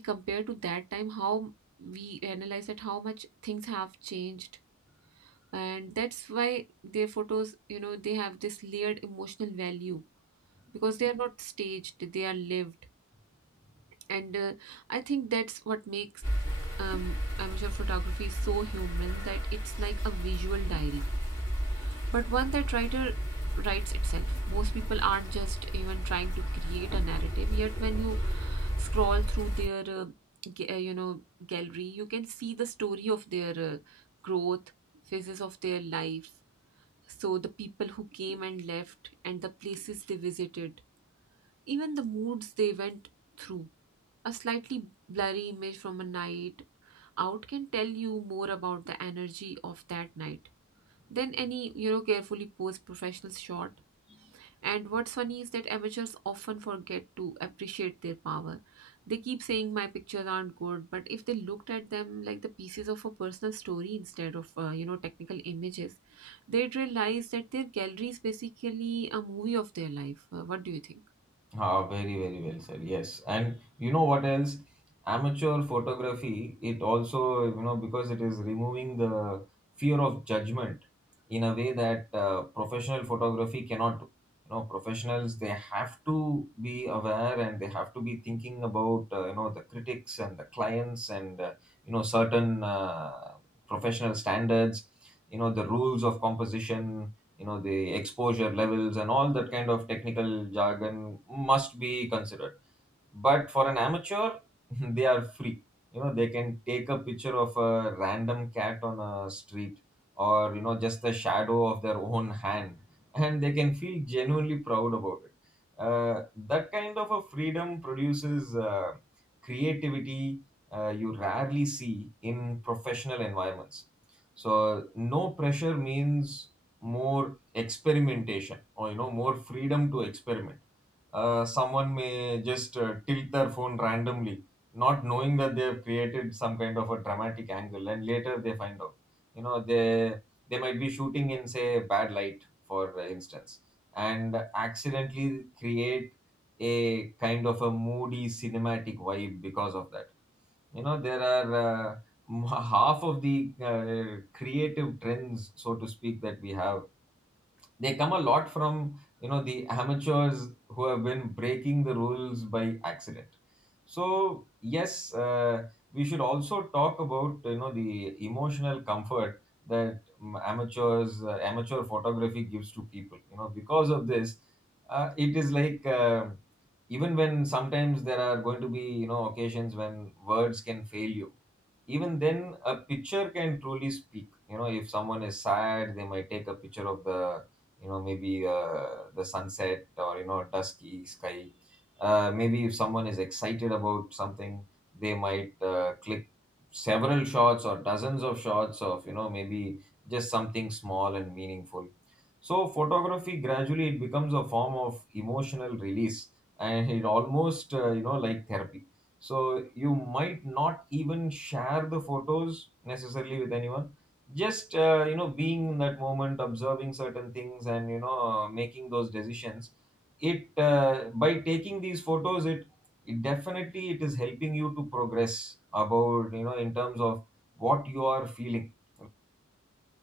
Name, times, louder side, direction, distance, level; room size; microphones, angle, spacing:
voice 1, 0.0-1.5 1.8-4.5 5.5-10.0 10.8-12.7 14.1-16.5 16.8-21.0 21.8-23.2 23.6-30.1 30.5-31.2 31.5-34.6 35.1-36.3 37.2-38.9 39.2-40.7 41.7-43.0 43.4-43.7 44.2-46.5 46.9-50.4 51.1-53.7 54.3-65.0 65.3-70.8, right 6 dB, 85° right, 0.4 m, -34 dB
sound 1, 16.2-29.7, equal, 35° left, 1.7 m, -32 dB
voice 2, 71.5-74.6 75.1-79.5 79.8-80.8 81.3-84.1 84.5-91.6 91.9-93.4 93.7-94.8 95.3-97.1 97.4-102.6 103.1-104.4 104.7-105.6 105.9-109.7 110.2-112.8 113.1-115.3 115.8-119.0 119.4-120.4 120.7-123.8 124.4-126.5 126.8-130.6 131.1-134.4 134.7-138.9 139.4-140.2 140.5-142.4 142.7-143.6 143.9-146.1 146.6-150.1 150.7-152.0 152.3-156.9 157.8-163.2 163.9-169.4 169.7-174.3 174.9-176.4 176.9-181.3 181.9-187.4 187.8-191.5 192.0-194.6 194.9-196.2 196.7-199.8 200.1-201.9 202.4-206.3 206.6-208.8 209.2-213.9 214.3-219.7 220.2-222.6 223.1-227.2 227.6-228.7 229.0-229.1, right 1 dB, 5° right, 0.4 m, -30 dB
3.0 x 2.1 x 2.4 m
head